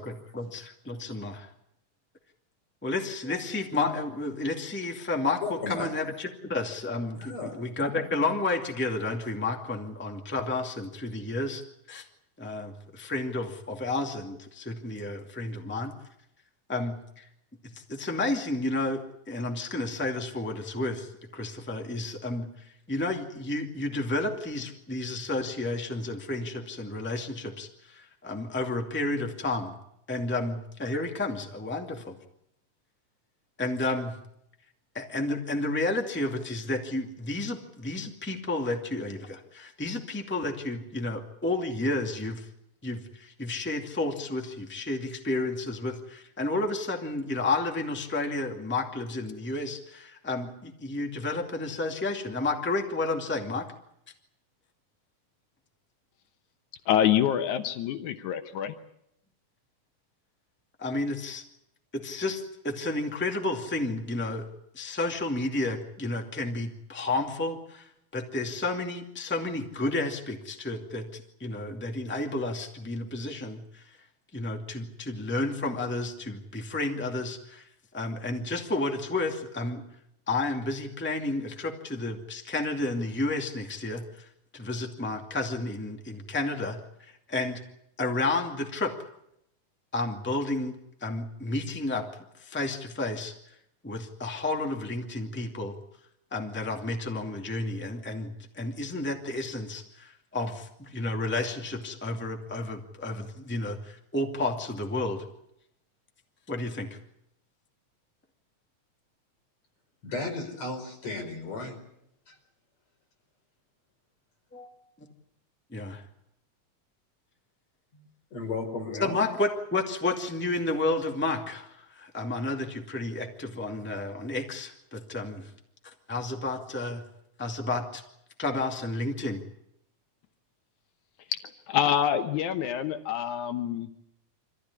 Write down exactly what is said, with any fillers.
Good. Lots, lots of Mark. Well, let's let's see if Mark, let's see if uh, Mark will come and have a chat with us. Um, we go back a long way together, don't we, Mark? On on Clubhouse and through the years, uh, a friend of of ours and certainly a friend of mine. Um, it's it's amazing, you know. And I'm just going to say this for what it's worth, Christopher. Is um, you know, you you develop these these associations and friendships and relationships um, over a period of time. And um, here he comes. Oh, wonderful. And um, and the and the reality of it is that you these are these are people that you oh, here we go. These are people that you you know all the years you've you've you've shared thoughts with, you've shared experiences with, and all of a sudden, you know, I live in Australia, Mark lives in the U S. Um, you develop an association. Am I correct in what I'm saying, Mark? Uh, you are absolutely correct, right? I mean, it's it's just it's an incredible thing, you know. Social media, you know, can be harmful, but there's so many so many good aspects to it that you know that enable us to be in a position, you know, to to learn from others, to befriend others, um, and just for what it's worth, um, I am busy planning a trip to the Canada and the U S next year to visit my cousin in in Canada, and around the trip, I'm building, um, meeting up face to face with a whole lot of LinkedIn people um, that I've met along the journey, and and and isn't that the essence of you know relationships over over over you know all parts of the world? What do you think? That is outstanding, right? Yeah. And welcome. So, Mark, what what's what's new in the world of Mark? Um, I know that you're pretty active on uh, on X, but um, how's about uh, how's about Clubhouse and LinkedIn? Uh, yeah, man. Um,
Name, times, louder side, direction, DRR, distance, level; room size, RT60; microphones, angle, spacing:
voice 1, 0.0-1.5 2.8-11.6 11.9-12.0 12.4-15.9 16.7-17.3 17.7-22.5 22.9-29.7 30.1-32.1 33.6-34.1 34.9-42.5 42.8-53.7 60.8-61.4 61.9-64.4 64.7-73.8 74.3-77.7 77.9-79.8 80.3-84.3 84.5-87.6 88.0-88.9 89.9-90.8 91.0-93.3 93.8-95.8 96.3-105.2 106.5-106.9 114.5-114.7 115.0-115.1 115.7-116.0 119.0-125.5 125.8-127.0 127.4-128.0 128.4-129.4, left 2 dB, 5° left, 3 dB, 1.9 m, -31 dB
voice 2, 5.4-5.9 7.1-7.6 110.0-111.8 112.3-112.4 117.9-119.2, left 3 dB, 60° left, 3 dB, 6.4 m, -34 dB
voice 3, 56.9-58.8 131.3-131.4 131.7-133.9, left 10 dB, 85° left, 7 dB, 2.5 m, -26 dB
25.5 x 15.5 x 9.8 m, 0.79 s
omnidirectional pair, 3.4 m